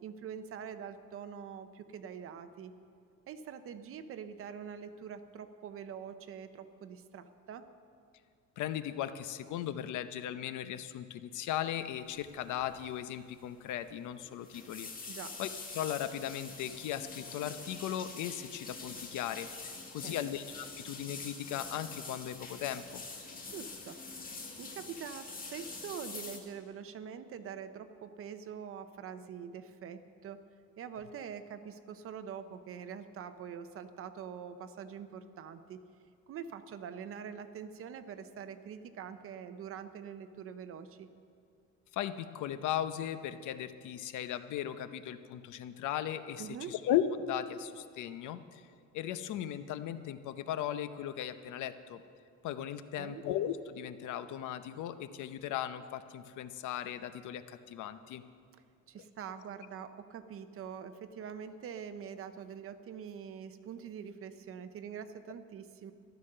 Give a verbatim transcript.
influenzare dal tono più che dai dati. Hai strategie per evitare una lettura troppo veloce, troppo distratta? Prenditi qualche secondo per leggere almeno il riassunto iniziale e cerca dati o esempi concreti, non solo titoli. Già, Poi controlla rapidamente chi ha scritto l'articolo e se cita fonti chiare, così sì, alleni un'abitudine critica anche quando hai poco tempo. giusto. Mi capita spesso di leggere velocemente e dare troppo peso a frasi d'effetto e a volte capisco solo dopo che in realtà poi ho saltato passaggi importanti. Come faccio ad allenare l'attenzione per restare critica anche durante le letture veloci? Fai piccole pause per chiederti se hai davvero capito il punto centrale e se ci Mhm. sono dati a sostegno e riassumi mentalmente in poche parole quello che hai appena letto. Poi con il Ok. tempo questo diventerà automatico e ti aiuterà a non farti influenzare da titoli accattivanti. Ci sta, guarda, ho capito, effettivamente mi hai dato degli ottimi spunti di riflessione, ti ringrazio tantissimo.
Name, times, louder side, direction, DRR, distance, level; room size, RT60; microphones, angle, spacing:
voice 1, 0.0-2.7 3.3-7.7 15.1-15.4 20.0-20.3 23.5-24.2 24.6-30.4 30.8-35.8 36.3-41.1 46.4-46.7 52.9-53.2 58.9-65.9, right 7 dB, 45° right, 10 dB, 0.6 m, -44 dB
voice 2, 8.6-15.1 15.4-23.0 41.9-48.7 48.9-52.0 52.4-58.2, left 10 dB, 70° left, 11 dB, 0.8 m, -37 dB
sound 1, 12.1-12.3 12.6-12.9 13.2-13.3 14.2-26.4, left 4 dB, 25° left, 1.5 m, -45 dB
13.5 x 11.0 x 6.7 m, 2.3 s
cardioid pair, 180°, 31 cm